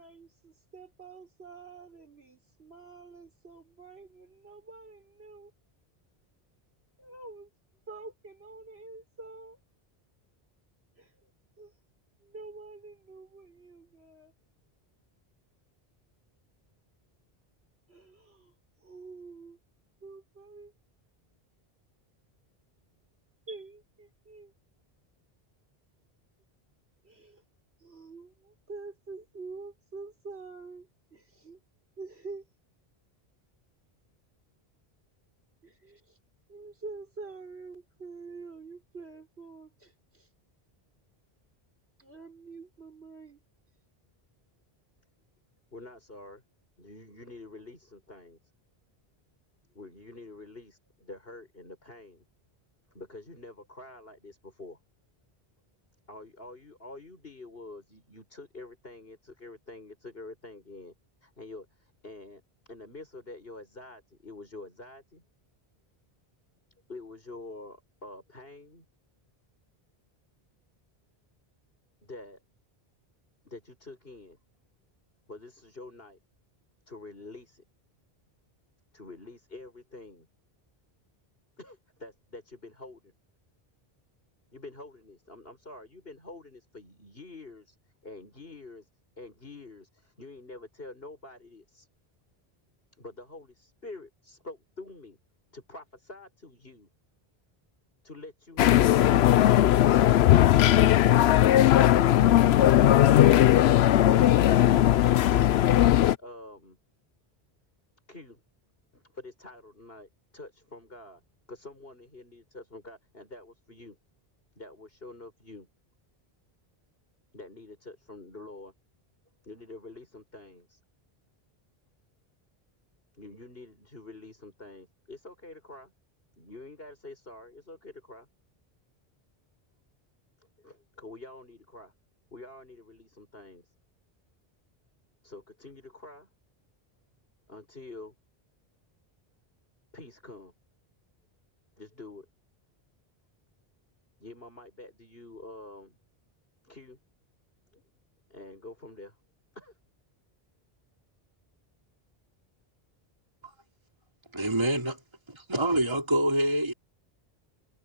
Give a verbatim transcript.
I used to step outside and be smiling so bright, but nobody knew I was broken on the inside. Nobody knew but you guys. Ooh, nobody. Pastor Sue, I'm so sorry. I'm so sorry I'm crying on your platform. I mute my mic. We're not sorry. You you need to release some things. You need to release the hurt and the pain because you never cried like this before. All, all you all you did was you, you took everything and took everything and took everything in, and your and in the midst of that, your anxiety. It was your anxiety. It was your uh, pain that that you took in. But this is your night to release it, to release everything that that you've been holding. You've been holding this. I'm, I'm sorry. You've been holding this for years and years and years. You ain't never tell nobody this. But the Holy Spirit spoke through me to prophesy to you, to let you know. Um, Q, for this title tonight, Touch from God. Because someone in here needed touch from God, and that was for you. That was sure enough you that need a touch from the Lord. You need to release some things. You you needed to release some things. It's okay to cry. You ain't gotta say sorry. It's okay to cry. Cause we all need to cry. We all need to release some things. So continue to cry until peace comes. Just do it. Give my mic back to you, um, Q, and go from there. Amen. No, y'all go ahead.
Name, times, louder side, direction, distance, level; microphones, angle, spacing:
voice 1, 0.0-5.5 7.0-7.5 7.9-9.6 11.0-11.3 11.6-11.7 12.2-14.3 17.9-19.6 20.0-20.7 23.5-24.5 27.0-27.4 27.8-31.6 32.0-32.5 35.6-36.2 36.5-40.3 42.0-43.4, right 3 dB, 85° right, 5.3 m, -46 dB
voice 2, 45.7-46.4 46.8-48.4 49.7-52.2 52.9-54.8 56.1-60.9 61.2-65.2 66.9-68.9 72.0-72.4 73.4-74.4 75.3-76.2 76.9-77.6 78.9-80.3 81.6-83.1 84.5-87.8 88.0-88.9 89.2-91.9 93.0-95.2 95.5-96.9 98.0-98.9 104.6-106.8 108.1-108.4 108.9-111.2 111.5-114.0 114.6-115.7 117.3-118.7 119.4-120.8 123.1-125.9 126.4-128.3 130.4-131.9 132.3-133.7 135.2-136.3 137.5-138.1 139.9-140.5 141.8-142.3 144.2-146.0 146.6-147.0 147.7-147.8 148.3-149.2 149.5-149.7, left 2 dB, 65° left, 7.3 m, -47 dB
sound 1, 98.6-106.1, left 12 dB, 85° left, 0.8 m, -19 dB
voice 3, 154.3-155.0 155.3-156.7, right 1 dB, 25° right, 2.9 m, -26 dB
omnidirectional pair, 1.0 m